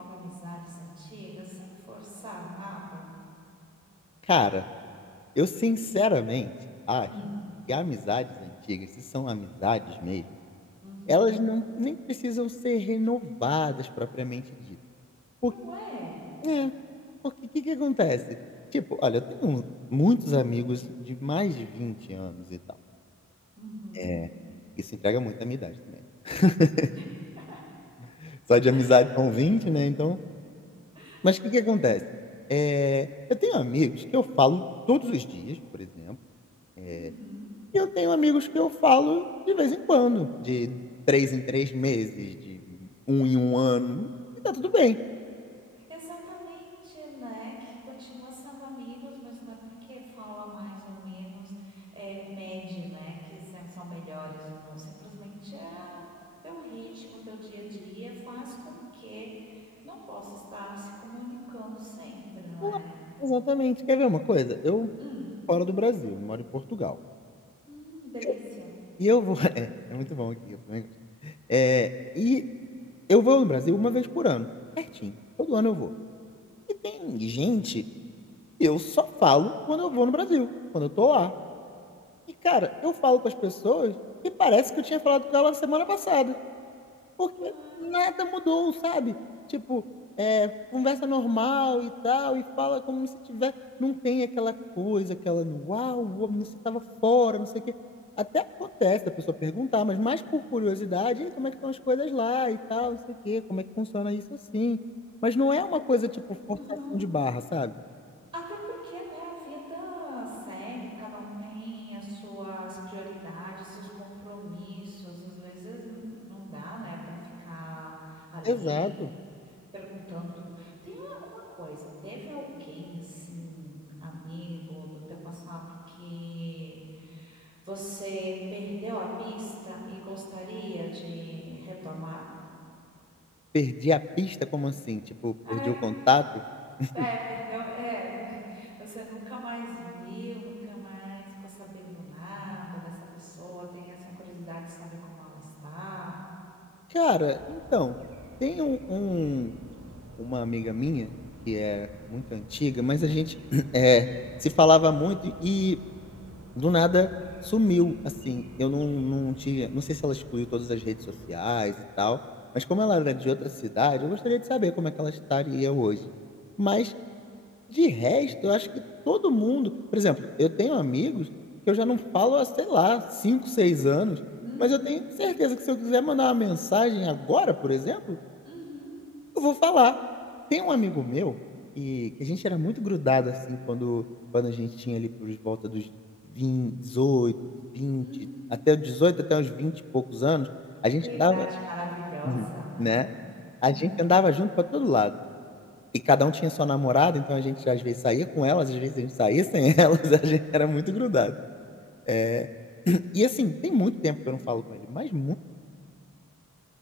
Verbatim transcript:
Amizades antigas sem forçar nada? Cara, eu sinceramente acho Hum, que amizades antigas, se são amizades mesmo, elas uhum. não nem precisam ser renovadas propriamente dito. Por Ué? é, porque o que que acontece? Tipo, olha, eu tenho um- muitos amigos de mais de vinte anos e tal. Uhum. É, isso entrega muito a minha idade também. Só de amizade com vinte, né, então mas o que que acontece? Eh, eu tenho amigos que eu falo todos os dias, por exemplo, eh, Uhum. e eu tenho amigos que eu falo de vez em quando, de três em três meses, de um em um ano, e tá tudo bem. Exatamente, né, que continua sendo amigos, mas não é porque fala mais ou menos, eh, mede, né, que se são melhores ou não, simplesmente é teu ritmo, teu dia a dia faz com que não possa estar se comunicando sempre, não Claro, é? exatamente. Quer ver uma coisa? Eu Hum, fora do Brasil, eu moro em Portugal. hum, delícia. E eu vou é, é muito bom aqui, eu também gosto. Eh, e eu vou no Brasil uma vez por ano, certinho, todo ano eu vou. E tem gente que eu só falo quando eu vou no Brasil, quando eu tô lá. E cara, eu falo com as pessoas e parece que eu tinha falado com ela semana passada, porque nada mudou, sabe. Tipo, eh, conversa normal e tal, e fala como se tiver não tem aquela coisa, aquela "uau, você estava fora", não sei o quê. Até acontece da pessoa perguntar, mas mais por curiosidade: "E como é que estão as coisas lá e tal, não sei o quê, como é que funciona isso assim?". Mas não é uma coisa tipo forçação de Uhum. barra, sabe. Até porque, né, a vida segue, cada um tem as suas prioridades, seus compromissos, às vezes n não dá, né, para ficar Exato. ali perguntando tudo. Tem uma uma coisa, teve alguém, assim, amigo do teu passado que você perdeu a pista e gostaria de retomar? Perdi a pista, como assim? Tipo, perdi o É. contato? É, perdeu é, você nunca mais viu, nunca mais ficou sabendo nada dessa pessoa, tem, assim, a curiosidade de saber como ela está. Cara, então, tem um um uma amiga minha, que é muito antiga, mas a gente, eh, se falava muito e do nada sumiu, assim, eu não não tinha não sei se ela excluiu todas as redes sociais e tal, mas como ela era de outra cidade, eu gostaria de saber como é que ela estaria hoje. Mas, de resto, eu acho que todo mundo por exemplo, eu tenho amigos que eu já não falo há, sei lá, cinco, seis anos, mas eu Uhum, tenho certeza que se eu quiser mandar uma mensagem agora, por exemplo, uhum. eu vou falar. Tem um amigo meu que que a gente era muito grudado, assim, quando quando a gente tinha ali por volta dos vin dezoito, vinte, Hum, até os dezoito até os vinte e poucos anos, a gente que andava idade maravilhosa. né, a gente andava junto pra todo lado. E cada um tinha sua namorada, então a gente às vezes saía com elas, às vezes a gente saía sem elas, a gente era muito grudado. Eh, e assim, tem muito tempo que eu não falo com ele, mas muito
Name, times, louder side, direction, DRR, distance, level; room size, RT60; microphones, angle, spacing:
voice 1, 0.0-3.1 7.0-7.3 10.8-11.3 15.4-16.2 23.6-24.1 26.9-27.0 27.4-27.6 28.7-28.9 30.9-31.2 36.8-37.5 45.9-49.6 49.9-56.0 56.4-63.0 65.0-65.3 67.7-68.7 75.4-75.7 87.4-88.0 106.6-107.0 108.3-118.9 119.7-132.2 135.4-135.7 136.9-146.2 174.4-175.0 178.4-178.9 188.0-188.5 191.0-193.1 193.7-194.0, equal, 25° right, -2 dB, 7.0 m, -40 dB
voice 2, 4.3-4.6 5.4-6.5 6.9-7.1 7.7-8.9 9.1-10.2 11.1-14.8 15.4-15.5 16.4-16.7 17.2-18.2 18.7-19.6 19.9-22.6 24.0-24.3 25.0-26.0 26.2-26.9 28.2-30.2 31.2-32.0 32.5-36.2 36.8-37.1 37.7-40.8 41.1-44.1 44.4-45.0 62.6-62.8 63.2-64.9 65.5-67.0 68.2-68.4 69.0-70.9 71.2-72.4 73.1-74.5 74.8-75.9 76.8-77.8 78.6-81.3 82.4-84.0 84.4-86.4 87.2-89.1 89.5-89.8 90.2-93.5 93.8-97.5 98.2-99.0 99.4-104.2 104.5-104.8 105.2-106.1 106.5-106.6 106.9-107.7 118.4-119.1 133.5-136.3 136.8-136.9 146.9-148.0 148.4-149.6 150.2-151.1 151.5-154.1 154.4-155.8 156.6-157.1 157.4-157.9 158.2-161.0 161.3-162.2 162.5-166.0 166.6-166.9 167.7-171.3 171.7-174.2 174.6-178.2 179.4-180.0 180.5-181.3 181.8-184.0 184.3-185.9 186.3-187.3 187.7-188.0 188.7-190.5 190.8-191.5 192.3-192.5 192.8-193.1 193.6-195.1 196.1-201.3 202.1-202.5 202.9-205.3, left 3 dB, 25° left, 12 dB, 0.6 m, -25 dB
sound 1, 147.3-161.4, right 1 dB, 70° right, 1.6 m, -47 dB
25.5 x 23.0 x 7.5 m, 2.5 s
head